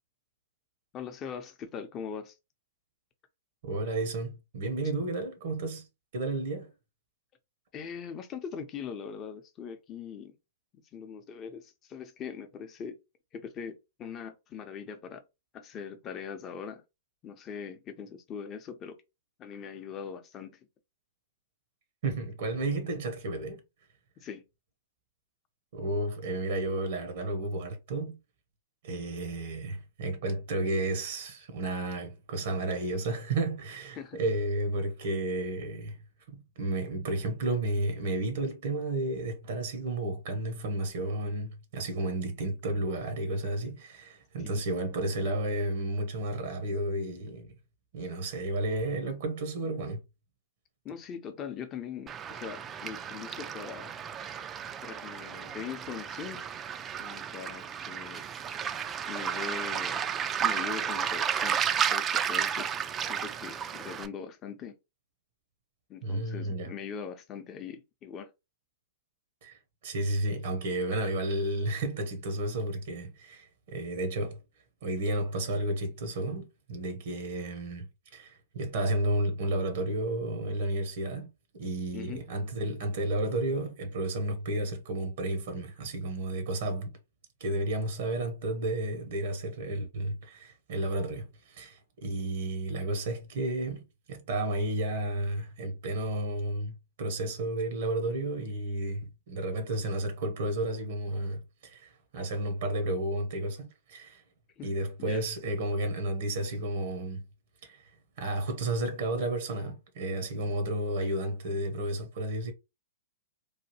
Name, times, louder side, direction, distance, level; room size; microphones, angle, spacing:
voice 1, 0.9-2.4 7.7-10.4 10.7-12.9 13.3-15.2 15.5-16.8 17.2-19.0 19.4-20.6 24.2-24.4 34.0-34.2 44.4-44.6 50.8-53.9 54.8-56.4 57.0-58.3 59.1-62.7 63.0-64.8 65.9-68.3 81.9-82.2 104.6-104.7 105.0-105.2, left 7 dB, 30° left, 0.7 m, -41 dB
voice 2, 3.6-5.9 6.1-6.7 22.0-23.6 25.7-28.2 28.8-36.0 36.3-47.5 47.9-50.0 66.0-66.7 69.4-69.6 69.8-74.4 74.8-81.3 81.6-86.9 87.4-104.2 104.6-107.2 107.6-107.9 108.2-112.5, right 1 dB, 60° right, 0.8 m, -32 dB
Waves surf, 52.1-64.1, right 8 dB, 25° right, 0.4 m, -32 dB
3.2 x 2.3 x 2.9 m
hypercardioid pair, 115°, 0 cm